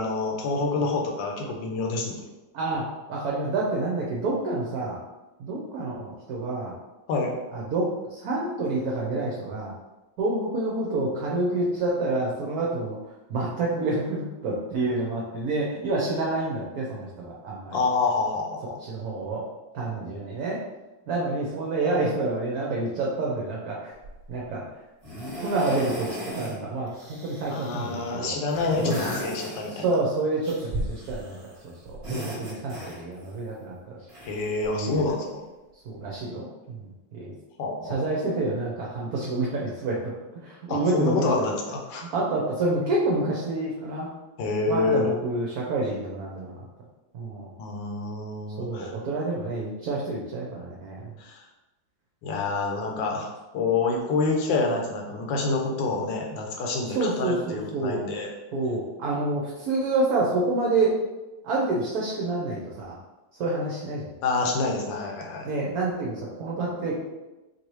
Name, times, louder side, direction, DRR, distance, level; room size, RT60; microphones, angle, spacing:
voice 1, 0.0-2.1 7.1-7.3 17.7-18.8 27.5-29.9 34.3-35.4 37.6-38.1 40.7-42.0 44.4-45.1 47.6-48.9 51.2-51.4 52.2-53.3 53.5-58.3 64.2-65.5, left 3 dB, 75° left, 1 dB, 1.4 m, -27 dB
voice 2, 2.5-5.0 5.4-6.7 7.5-9.7 10.2-13.0 13.3-17.8 18.8-19.4 19.7-20.6 21.1-23.9 24.3-24.6 25.4-28.4 28.8-29.0 29.7-31.3 31.6-34.0 34.7-35.0 35.9-37.3 37.9-40.0 40.4-41.5 42.1-44.1 44.7-46.6 47.1-47.5 48.6-51.0 56.9-58.0 58.5-61.0 61.4-63.0 63.4-64.1 65.4-66.9, right 2 dB, 65° right, -3 dB, 1.0 m, -28 dB
sound 1, 24.0-24.4 25.0-26.6 26.9-28.0 28.5-30.0 30.4-31.5 31.8-33.3 34.1-35.1 36.0-36.1, equal, 25° right, 1.0 m, -36 dB
4.6 x 2.7 x 3.1 m, 1.1 s
omnidirectional pair, 2.1 m